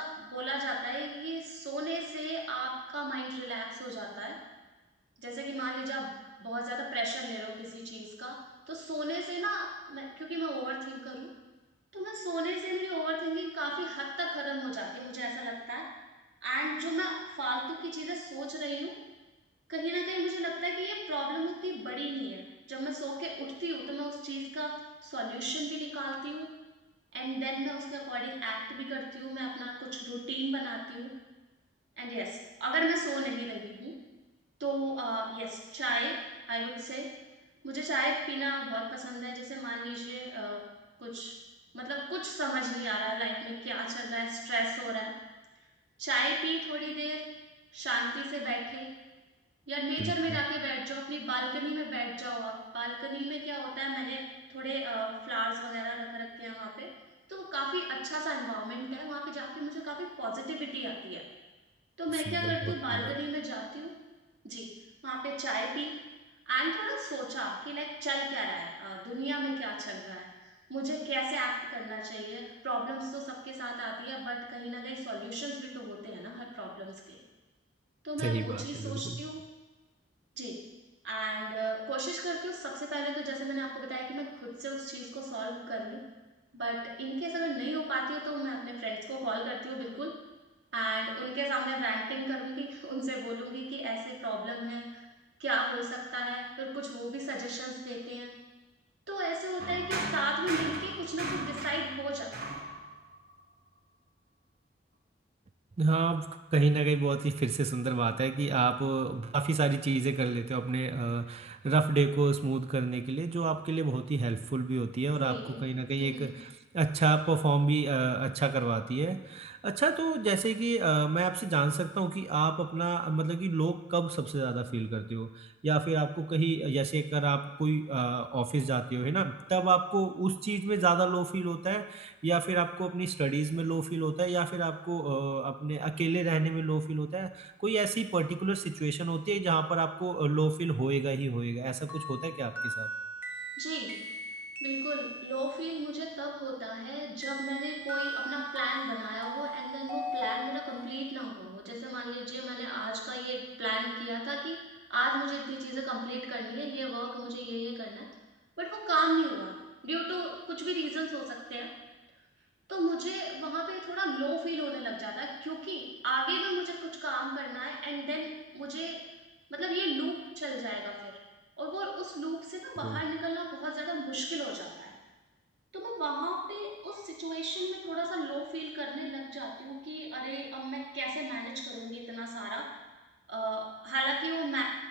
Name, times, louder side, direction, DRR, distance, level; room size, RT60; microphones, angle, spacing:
voice 1, 0.0-4.4 5.2-6.1 6.4-8.4 8.7-11.3 11.9-15.9 16.4-19.0 19.7-24.8 25.0-26.5 27.1-31.1 32.0-33.9 34.6-36.2 36.5-37.1 37.6-40.6 41.0-41.3 41.7-45.1 46.0-47.2 47.7-48.9 49.7-54.2 54.5-56.9 57.3-61.2 62.0-63.9 64.4-64.7 65.0-65.9 66.5-77.2 78.0-79.4 80.4-80.6 81.0-86.0 86.5-90.1 90.7-95.0 95.4-98.3 99.1-102.6 115.1-115.6 116.0-116.3 143.6-143.9 144.6-158.1 158.6-159.5 159.8-161.7 162.7-169.0 169.5-171.2 171.6-174.9 175.7-182.7 183.3-184.6, right 1 dB, 75° right, -1 dB, 1.9 m, -35 dB
voice 2, 50.0-50.4 62.3-63.1 78.2-79.2 105.8-116.5 116.7-142.9 172.8-173.0, right 4 dB, 35° right, 11 dB, 0.3 m, -29 dB
sound 1, 99.6-103.4, right 2 dB, 55° right, 1.1 m, -37 dB
sound 2, 141.9-145.6 147.2-151.0, right 1 dB, 10° right, 1.0 m, -38 dB
11.0 x 3.8 x 7.2 m, 1.2 s
head